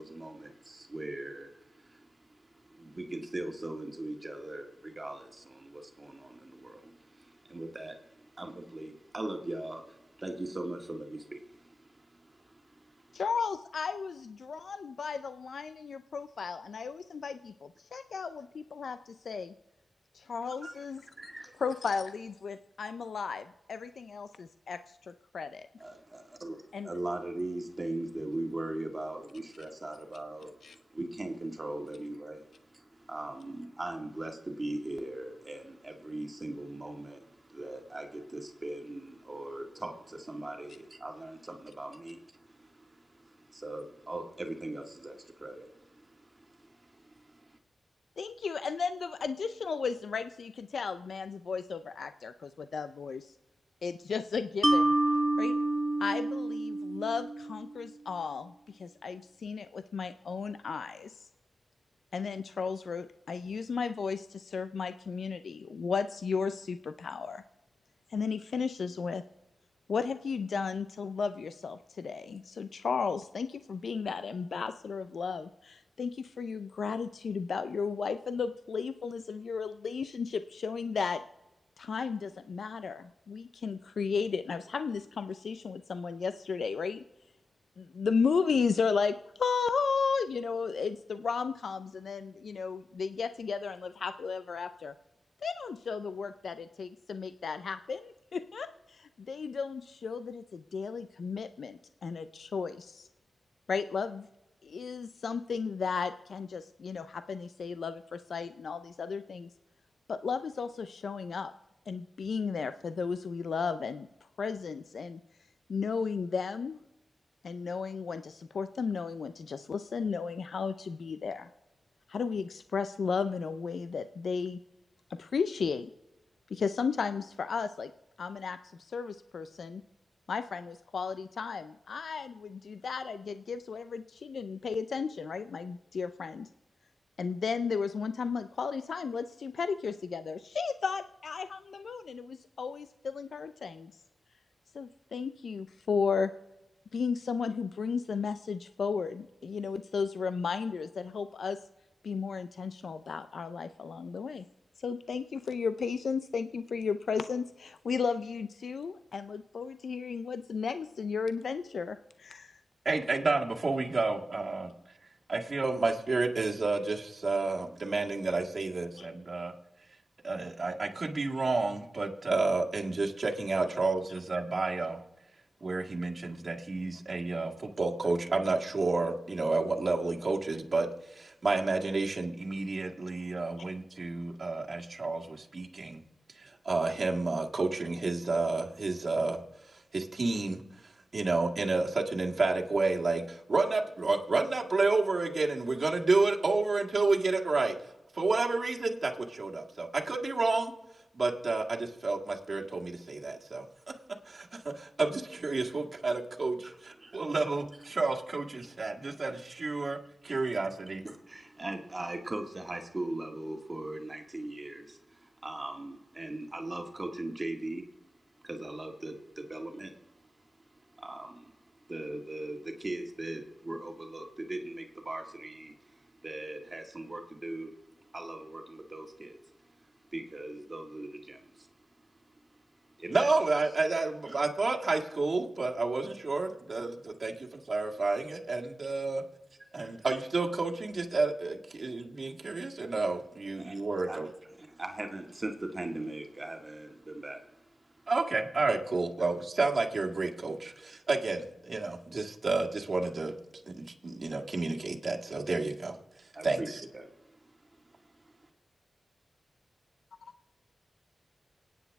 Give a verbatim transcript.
those moments where we can still sow into each other regardless on what's going on in the world. And with that, I'm complete. I love y'all. Thank you so much for letting me speak. Charles, I was drawn by the line in your profile, and I always invite people, check out what people have to say. Charles's profile leads with, I'm alive. Everything else is extra credit. Uh, and a lot of these things that we worry about, we stress out about, we can't control anyway. Um, I'm blessed to be here, and every single moment that I get to spend or talk to somebody, I learn something about me. So all, everything else is extra credit. Thank you. And then the additional wisdom, right? So you can tell man's a voiceover actor, because with that voice, it's just a given, right? I believe love conquers all because I've seen it with my own eyes. And then Charles wrote, I use my voice to serve my community. What's your superpower? And then he finishes with, what have you done to love yourself today? So Charles, thank you for being that ambassador of love. Thank you for your gratitude about your wife and the playfulness of your relationship, showing that time doesn't matter. We can create it. And I was having this conversation with someone yesterday, right? The movies are like, oh, you know, it's the rom-coms, and then, you know, they get together and live happily ever after. They don't show the work that it takes to make that happen. They don't show that it's a daily commitment and a choice, right? Love is something that can just, you know, happen. They say love at first sight and all these other things, but love is also showing up and being there for those we love, and presence, and knowing them, and knowing when to support them, knowing when to just listen, knowing how to be there. How do we express love in a way that they appreciate? Because sometimes for us, like, I'm an acts of service person. My friend was quality time. I would do that. I'd get gifts, whatever. She didn't pay attention, right? My dear friend. And then there was one time, like, quality time, let's do pedicures together. She thought I hung the moon, and it was always filling her tanks. So thank you for being someone who brings the message forward. You know, it's those reminders that help us be more intentional about our life along the way. So thank you for your patience. Thank you for your presence. We love you too, and look forward to hearing what's next in your adventure. Hey, hey Donna, before we go, uh, I feel my spirit is uh, just uh, demanding that I say this, and uh, uh, I, I could be wrong, but uh, in just checking out Charles's uh, bio, where he mentions that he's a uh, football coach, I'm not sure, you know, at what level he coaches, but my imagination immediately uh, went to, uh, as Charles was speaking, uh, him uh, coaching his uh, his uh, his team, you know, in a, such an emphatic way, like run that run that play over again, and we're gonna do it over until we get it right. For whatever reason, that's what showed up. So I could be wrong, but uh, I just felt my spirit told me to say that. So I'm just curious what kind of coach, what level Charles coaches at, just out of sheer curiosity. And I coached at high school level for nineteen years. Um, and I love coaching J V because I love the development. Um, the, the, the kids that were overlooked, that didn't make the varsity, that had some work to do. I love working with those kids because those are the gems. If no, I, I I thought high school, but I wasn't sure. Uh, so thank you for clarifying it. And uh, and are you still coaching? Just out of, uh, being curious, or no? You you were a coach. I, I haven't since the pandemic. I haven't been back. Okay, all right, cool. Well, sound like you're a great coach. Again, you know, just uh, just wanted to you know communicate that. So there you go. I Thanks. Appreciate that.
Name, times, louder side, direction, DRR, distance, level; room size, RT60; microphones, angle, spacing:
voice 1, 0.0-13.2 20.6-20.8 21.2-21.6 25.8-47.6 207.0-207.4 210.3-210.6 211.0-218.1 218.4-231.9 232.1-233.3 234.2-234.4 239.6-239.9 243.6-243.8 244.1-244.2 244.6-248.1 256.3-258.5, right 2 dB, 35° right, 4 dB, 2.0 m, -40 dB
voice 2, 13.1-19.5 20.1-21.0 21.6-25.7 26.7-26.9 30.6-30.8 48.2-53.3 53.8-54.9 55.4-55.6 56.0-61.3 62.1-67.4 68.1-69.2 69.9-81.2 81.8-87.0 87.8-94.9 95.4-103.1 103.7-104.3 104.6-109.5 110.1-111.5 111.9-114.1 114.4-115.2 115.7-116.8 117.4-121.5 122.1-124.6 125.1-125.9 126.5-127.9 128.2-129.8 130.3-136.5 137.2-143.9 144.7-146.3 146.9-151.6 152.0-154.5 154.8-162.6 169.0-169.1 183.6-183.7, left 5 dB, 80° left, 11 dB, 0.5 m, -34 dB
Mallet percussion, 54.6-57.9, right 2 dB, 15° right, 0.9 m, -28 dB
voice 3, 162.8-164.7 165.3-169.5 170.2-175.0 175.6-177.5 177.8-186.0 186.4-189.4 189.9-190.6 191.1-197.8 198.1-200.7 201.1-203.6 204.3-210.0 210.2-211.0 233.1-239.2 239.7-244.3 248.1-253.3 253.7-256.0 256.4-256.8, right 3 dB, 55° right, 0 dB, 1.8 m, -30 dB
28.0 x 9.4 x 3.6 m, 1.0 s
cardioid pair, 55°, 0 cm